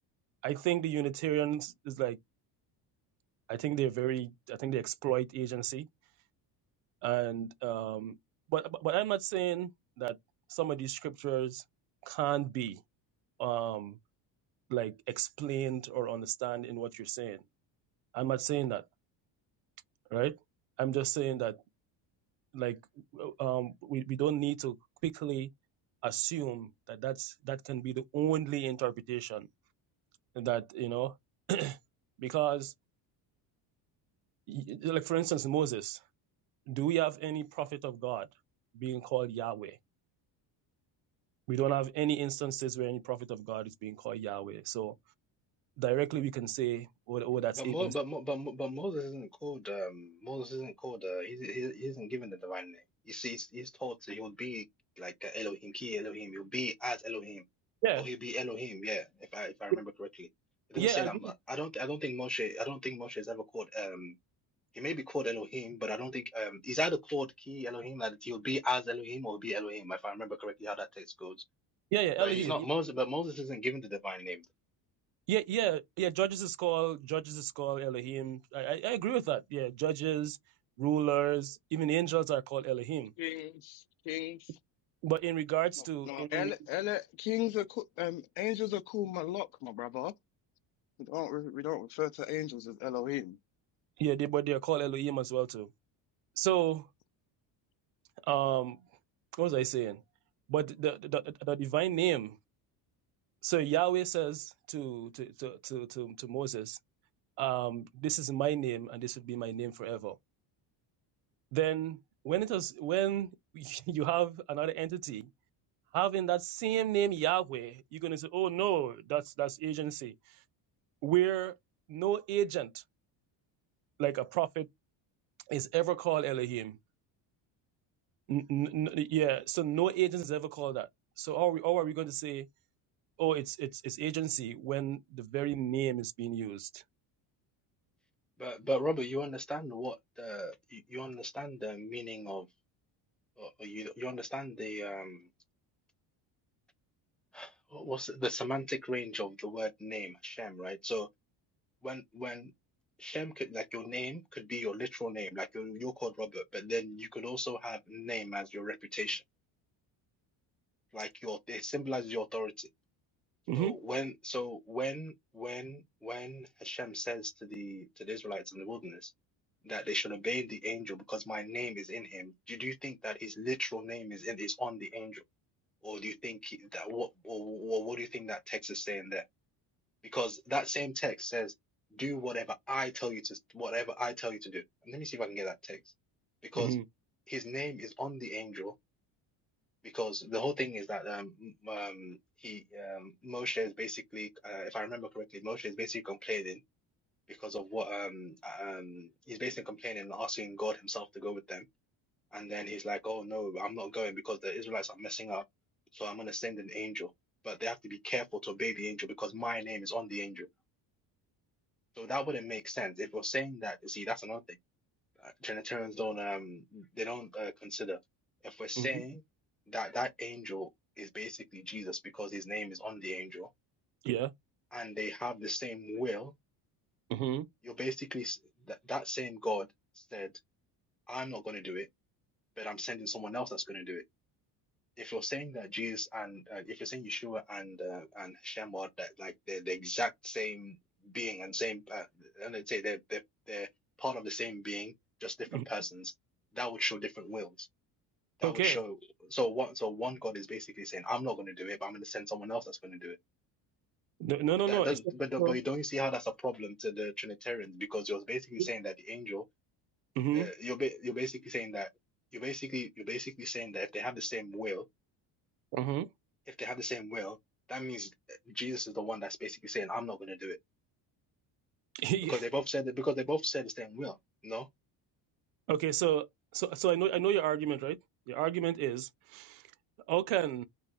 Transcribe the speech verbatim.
I think the Unitarians is like, I think they're very, I think they exploit agency. And, um, but, but but I'm not saying that some of these scriptures can't be, um, like explained or understand in what you're saying. I'm not saying that, right? I'm just saying that, like, um, we, we don't need to quickly assume that that's, that can be the only interpretation that, you know, because, y- like, for instance, Moses, do we have any prophet of God being called Yahweh? We don't have any instances where any prophet of God is being called Yahweh. So directly we can say, oh, oh that's But Mo, Abel's. but Mo, but Mo, but Moses isn't called um Moses isn't called uh he's he, he isn't given the divine name. He's he's, he's told to he'll be like uh, Elohim, Ki Elohim. He'll be as Elohim, or Yeah, he'll be Elohim. Yeah, if I if I remember correctly, it doesn't say yeah, I that. agree. I don't I don't think Moshe I don't think Moshe is ever called um he may be called Elohim, but I don't think um he's either called Ki Elohim that he'll be as Elohim or be Elohim if I remember correctly how that text goes. Yeah, yeah, But he's not Elohim. Moses. But Moses isn't given the divine name. Yeah, yeah, yeah. Judges is called Judges is called Elohim. I, I, I agree with that. Yeah, judges, rulers, even angels are called Elohim. Kings, kings. But in regards No, to no, in, in, ele, ele, kings are called, um, angels are called Malak, my brother. We don't, re- we don't refer to angels as Elohim. yeah, they, but they're called Elohim as well too. So, um, what was I saying? But the the, the, the divine name. So Yahweh says to to to to to, to Moses, um, "This is my name, and this would be my name forever." Then, when it was when you have another entity having that same name Yahweh, you're going to say, "Oh no, that's that's agency." Where no agent like a prophet is ever called Elohim. N- n- n- yeah, so no agent is ever called that. So how are we, how are we going to say, "Oh, it's it's it's agency" when the very name is being used? But but Robert, you understand what the you, you understand the meaning of or you you understand the um what's it- the semantic range of the word name Shem, right? So when when Shem could like your name could be your literal name, like you're, you're called Robert, but then you could also have name as your reputation, like your it symbolizes your authority. So hmm when so when when when Hashem says to the to the Israelites in the wilderness that they should obey the angel because my name is in him, do, do you think that his literal name is in is on the angel, or do you think he- that what or, or what do you think that text is saying there? Because that same text says, "Do whatever I tell you to whatever I tell you to do." And let me see if I can get that text, because hmm his name is on the angel because the whole thing is that um um he um Moshe is basically uh, if I remember correctly, Moshe is basically complaining because of what um um he's basically complaining and asking God himself to go with them, and then he's like, "Oh no, I'm not going because the Israelites are messing up, so I'm gonna send an angel, but they have to be careful to obey the angel because my name is on the angel." So that wouldn't make sense if we're saying that. See, that's another thing. Uh, Trinitarians don't um they don't uh, consider if we're hmm saying that that angel is basically Jesus because his name is on the angel Yeah. and they have the same will. hmm You're basically s- that that same God said, "I'm not going to do it, but I'm sending someone else that's going to do it." If you're saying that Jesus and uh, if you're saying Yeshua and uh, and Hashem are that like they're the exact same being and same uh, and let's say they're, they're they're part of the same being, just different persons, that would show different wills. That would Okay. show so what so one God is basically saying, "I'm not going to do it, but I'm going to send someone else that's going to do it." No, no, no, That no. does It's, but but so, don't you see how that's a problem to the Trinitarians, because you're basically saying that the angel hmm uh, you're ba- you're basically saying that you're basically you're basically saying that if they have the same will hmm if they have the same will, that means Jesus is the one that's basically saying, "I'm not going to do it," because they both said it, because they both said the same will. No, Okay, so so so I know I know your argument, right? Your argument is, how can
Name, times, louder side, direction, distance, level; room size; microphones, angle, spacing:
voice 1, 0.4-2.2 3.5-5.9 7.0-8.2 8.5-9.7 10.0-10.2 10.5-11.6 12.1-12.8 13.4-14.0 14.7-17.4 18.1-18.9 20.1-20.4 20.8-21.6 22.5-22.8 23.1-24.8 25.0-25.5 26.0-29.5 30.4-31.1 31.5-31.8 32.2-32.7 34.5-36.0 36.7-38.3 38.7-39.8 41.5-44.9 45.8-47.9 57.8-58.1 60.8-61.1 71.9-72.6 75.3-80.4 80.8-83.1 85.0-86.5 94.0-95.7 96.4-96.9 98.3-98.8 99.3-100.0 100.5-102.4 103.4-106.8 107.4-110.2 111.5-112.0 112.2-115.3 115.9-120.1 121.0-121.5 121.9-122.8 124.0-124.7 125.5-126.8 128.3-130.9 131.2-132.5 133.2-136.8 163.5-163.8 186.5-186.8 218.8-219.0 224.0-224.3 227.1-227.5 245.5-245.6 248.4-248.8 254.2-255.0 255.4-255.6 258.6-258.7 260.2-260.5 265.7-266.1 271.9-272.4 275.7-276.3 276.5-278.0 278.3-279.6 280.1-280.7, right 13 dB, 90° right, 0.6 m, -32 dB
voice 2, 47.5-54.7 55.0-57.5 58.0-60.3 60.7-64.2 64.7-71.4 72.2-74.5 138.4-142.5 143.4-145.3 147.3-151.1 151.8-152.5 153.0-159.2 160.9-162.7 163.6-169.1 169.6-175.2 175.8-179.2 180.0-181.5 181.9-185.8 186.4-186.8 187.3-188.7 189.8-196.6 197.3-201.7 202.3-205.4 205.9-207.1 207.4-210.5 212.0-214.6 215.2-218.0 218.4-219.2 219.7-220.7 221.0-223.5 224.7-226.3 227.6-228.4 228.6-229.7 230.0-230.3 231.1-231.9 232.6-234.0 235.0-240.8 241.0-243.7 244.0-244.9 245.2-246.1 246.5-247.7 248.4-253.2 254.7-259.4 260.3-261.9 262.3-264.9 266.5-267.4 267.7-270.6 272.3-274.2 274.4-274.7, equal, ahead, 0.4 m, -38 dB
voice 3, 83.2-84.5 85.8-90.1 91.0-93.4, left 16 dB, 85° left, 0.6 m, -36 dB
2.6 x 2.4 x 3.3 m
cardioid pair, 95°, 48 cm